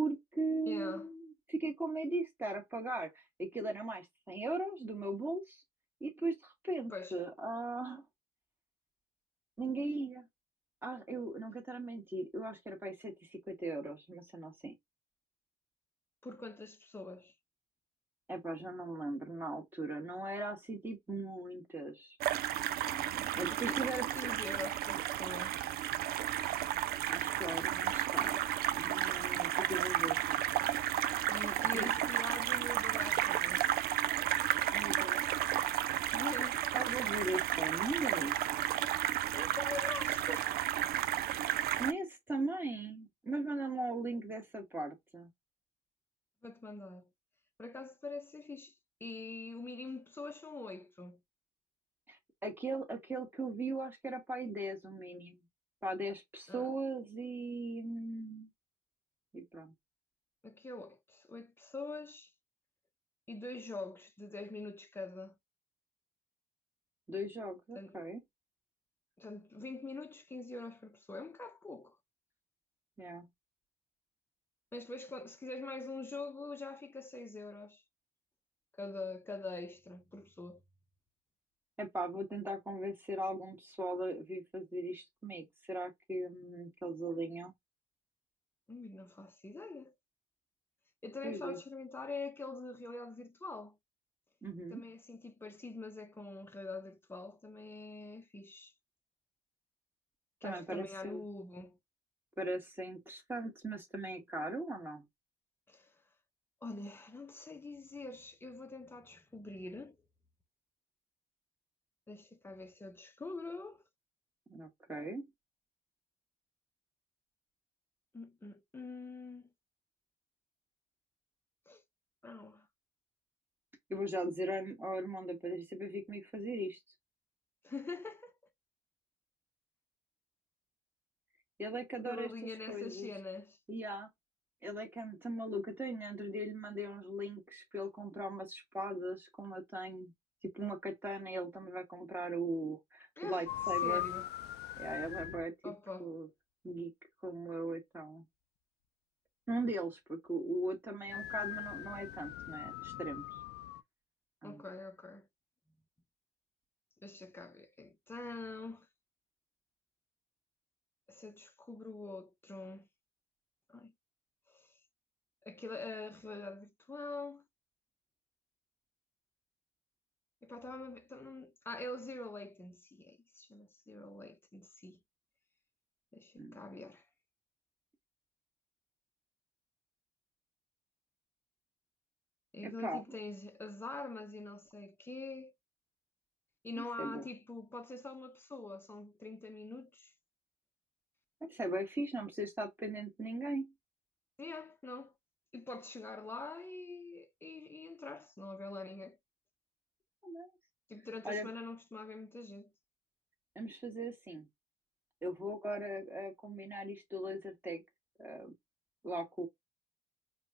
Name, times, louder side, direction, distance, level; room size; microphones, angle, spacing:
voice 1, 0.0-5.6 6.0-8.0 9.6-10.3 10.8-14.7 18.3-22.2 22.8-24.0 27.1-28.4 28.7-30.2 31.7-31.9 34.7-35.2 36.7-38.5 41.8-45.3 52.1-55.4 55.8-58.5 59.3-59.7 67.1-68.2 73.0-73.3 81.8-87.5 91.2-91.6 94.4-94.8 100.4-101.2 102.4-105.0 114.5-115.3 123.9-126.8 131.6-133.1 133.7-134.1 134.6-140.1 140.5-144.0 144.8-145.7 146.0-146.3 146.6-146.9 147.2-148.2 149.5-153.4 154.4-154.6 176.4-176.6 182.6-183.0 187.0-187.2 191.4-193.7 200.2-200.5 201.2-201.5 203.5-204.5 205.2-207.8 208.2-208.5 209.0-209.5, right 2 dB, 10° right, 1.7 m, -39 dB
voice 2, 0.7-1.1 6.9-7.2 16.2-17.3 23.5-25.6 31.3-33.8 36.1-36.7 39.3-40.6 46.4-47.1 47.6-51.2 56.5-56.7 60.4-62.3 63.3-65.4 67.7-68.0 69.2-72.0 74.7-77.8 78.8-80.6 88.7-89.9 91.0-93.8 94.7-98.7 100.4-101.8 105.7-105.9 106.6-110.0 112.1-113.8 118.1-119.5 121.7-121.8 122.2-122.7 127.6-128.3 132.0-133.6 143.2-143.5 143.8-144.3 145.6-146.1 154.4-155.3 157.0-158.9 161.1-162.9 163.7-163.9 164.5-164.7 165.4-167.4 170.4-175.0 176.1-177.1 182.5-185.5 186.6-190.1 194.4-195.1 195.5-199.2 200.9-202.7, left 3 dB, 15° left, 0.9 m, -45 dB
sound 1, 22.2-41.9, right 12 dB, 65° right, 0.4 m, -33 dB
sound 2, 143.5-145.4 151.1-153.8, left 14 dB, 80° left, 0.5 m, -39 dB
5.0 x 2.4 x 2.9 m
cardioid pair, 110°, 17 cm